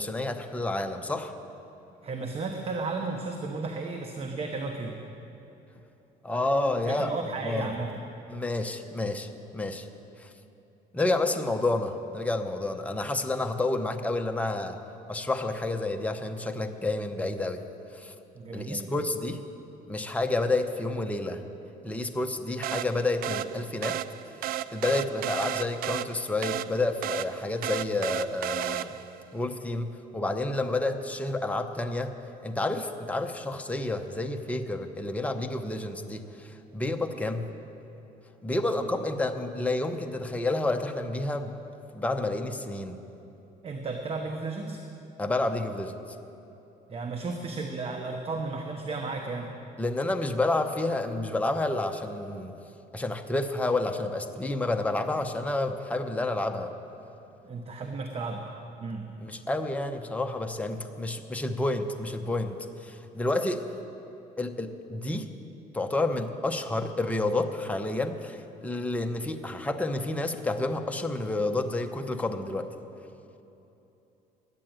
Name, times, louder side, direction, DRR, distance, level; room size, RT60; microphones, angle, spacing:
voice 1, 0.0-1.3 6.2-7.7 8.3-9.9 10.2-10.3 10.9-14.8 15.1-17.6 17.9-18.1 18.5-19.4 19.9-21.4 21.8-24.0 24.7-28.9 29.3-32.1 32.4-37.5 38.4-41.5 41.9-43.0 45.2-46.0 49.8-52.5 52.9-56.7 59.2-63.6 64.4-65.3 65.7-72.7, left 2 dB, 10° left, 6 dB, 0.7 m, -29 dB
voice 2, 2.0-5.0 6.9-8.0 18.3-19.0 38.6-38.8 43.6-44.8 46.9-49.6 57.4-58.5 58.8-59.1, right 3 dB, 35° right, 3 dB, 1.0 m, -34 dB
sound 1, 22.6-29.2, right 12 dB, 60° right, 0.4 m, -34 dB
11.0 x 9.1 x 8.9 m, 2.9 s
cardioid pair, 110°, 17 cm